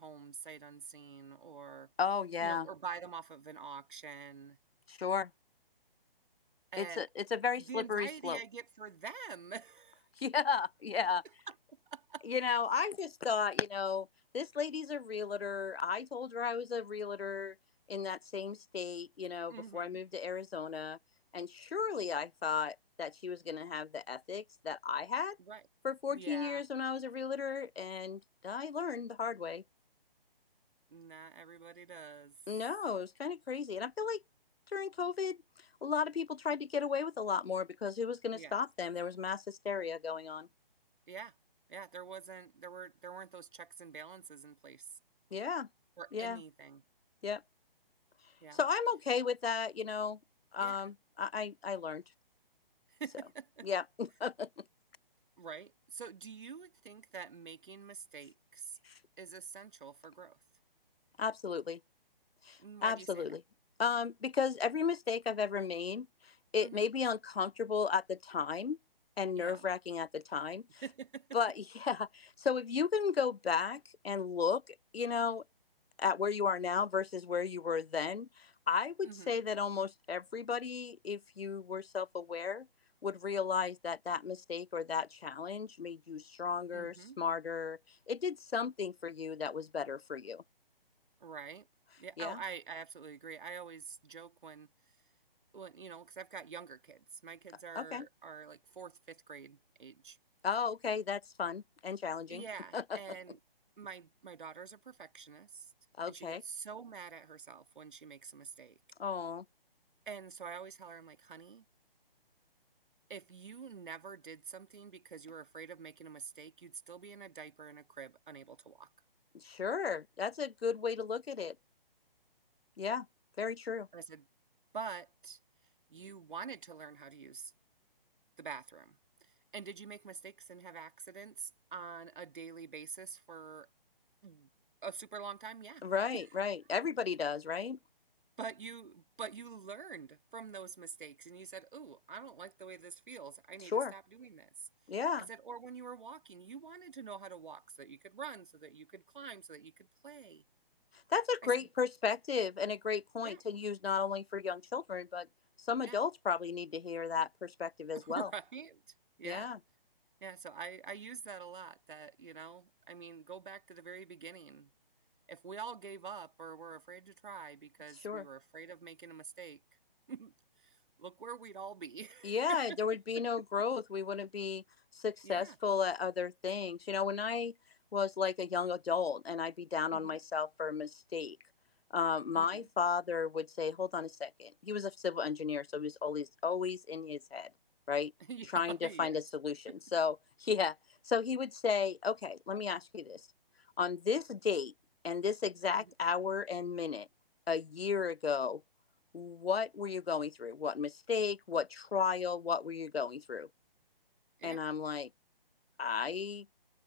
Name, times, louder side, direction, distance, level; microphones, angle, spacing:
voice 1, 0.0-1.9 2.4-4.6 6.7-7.1 7.6-10.0 11.5-11.6 11.9-12.3 19.5-20.0 25.4-25.6 26.1-26.6 30.9-32.4 38.3-38.5 41.1-41.4 41.7-44.9 46.0-46.8 48.4-48.6 50.6-50.8 52.9-53.7 55.4-58.8 59.2-60.4 62.6-63.3 66.6-66.9 69.4-69.7 70.8-71.4 79.0-79.4 86.7-87.2 91.2-91.7 92.0-94.7 95.5-100.2 102.3-103.4 103.8-105.7 106.1-108.8 110.1-111.6 113.1-118.9 123.9-124.3 124.7-125.4 125.9-127.5 128.4-133.7 134.2-134.5 134.8-135.8 136.1-136.2 138.4-144.7 145.3-150.4 151.4-151.7 153.2-153.4 155.8-156.0 158.0-158.8 159.2-159.5 160.2-164.7 165.3-169.6 170.1-172.8 173.1-173.2 175.2-175.6 179.9-180.2 182.3-182.7 188.2-189.2 195.8-195.9 204.4-204.6, right 6 dB, 60° right, 2.0 m, -47 dB
voice 2, 2.0-2.7 4.9-5.3 6.8-8.4 10.2-11.2 12.2-14.1 14.3-17.5 17.9-21.0 21.3-25.4 25.8-29.6 32.5-34.2 34.7-35.4 35.8-40.5 45.3-45.7 46.1-46.4 47.2-47.4 48.5-50.2 50.5-52.0 53.6-54.6 58.9-59.0 61.2-61.8 62.5-63.4 63.8-66.1 66.5-68.8 69.2-70.6 71.3-74.6 74.9-75.4 76.0-82.7 83.0-87.8 88.1-90.4 92.2-92.4 97.8-98.1 100.4-102.4 102.7-103.0 106.0-106.4 109.0-109.4 119.4-121.6 122.8-123.1 123.4-123.9 135.8-137.8 143.7-143.9 144.9-145.3 151.1-155.3 155.7-158.3 159.2-159.6 168.0-168.3 172.2-174.6 174.9-177.5 177.9-181.4 181.9-187.5 187.9-188.1 188.5-190.8 191.1-193.2 193.8-194.7 195.0-197.1 197.5-198.6 199.1-203.5 204.4-205.1 205.8-206.5, left 6 dB, 90° left, 0.5 m, -34 dB
figure-of-eight pair, 145°, 29 cm